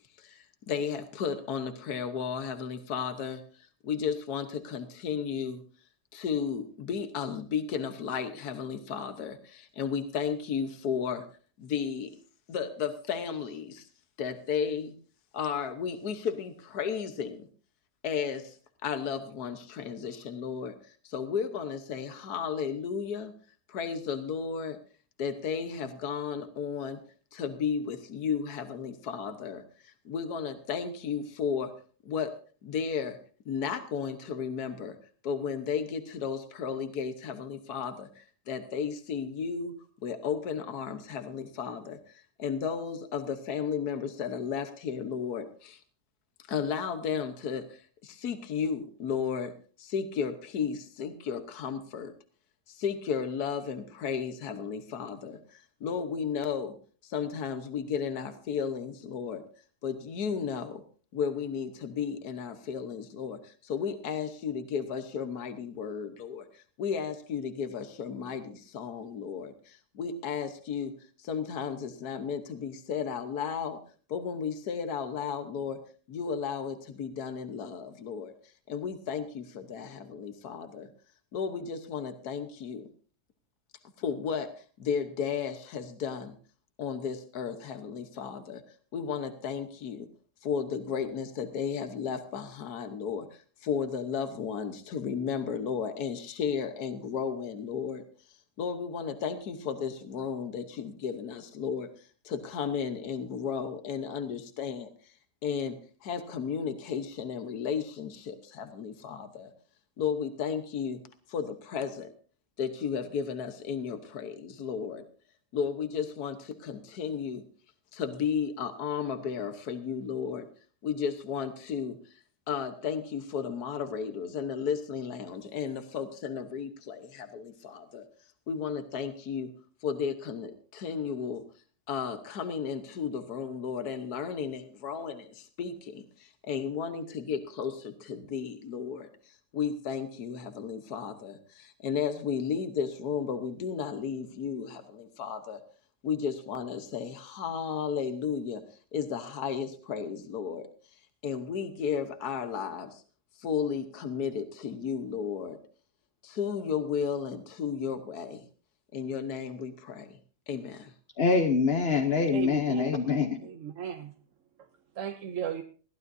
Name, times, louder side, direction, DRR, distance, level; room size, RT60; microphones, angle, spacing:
voice 1, 0.2-5.6 6.1-11.2 11.6-12.1 12.5-13.9 14.2-14.9 15.3-17.4 18.0-18.6 18.8-23.3 23.7-24.8 25.2-27.0 27.3-31.7 32.0-32.3 32.6-33.2 33.4-35.0 35.2-39.8 40.0-45.8 46.5-49.5 49.8-52.1 52.7-56.7 57.0-59.4 59.8-60.8 61.1-70.9 71.2-73.8 74.1-75.8 76.1-78.3 78.7-80.9 81.3-82.9 84.0-86.3 86.8-88.6 88.9-90.1 90.4-98.0 98.3-105.1 105.4-109.5 110.0-111.0 111.3-112.1 112.6-115.0 115.5-117.4 117.9-120.5 120.8-122.0 122.5-128.0 128.5-129.5 129.8-131.4 131.9-145.6 146.0-148.6 148.9-150.7 151.2-153.0 153.4-155.6 156.2-158.4 158.9-160.2 160.5-160.9, left 7 dB, 75° left, 8 dB, 1.6 m, -34 dB
voice 2, 161.2-163.4, left 5 dB, 45° left, 5 dB, 1.1 m, -25 dB
voice 3, 162.3-162.9 163.4-164.1 165.0-165.6, right 9 dB, 60° right, 6 dB, 1.1 m, -35 dB
21.5 x 15.0 x 2.7 m, 0.40 s
omnidirectional pair, 1.7 m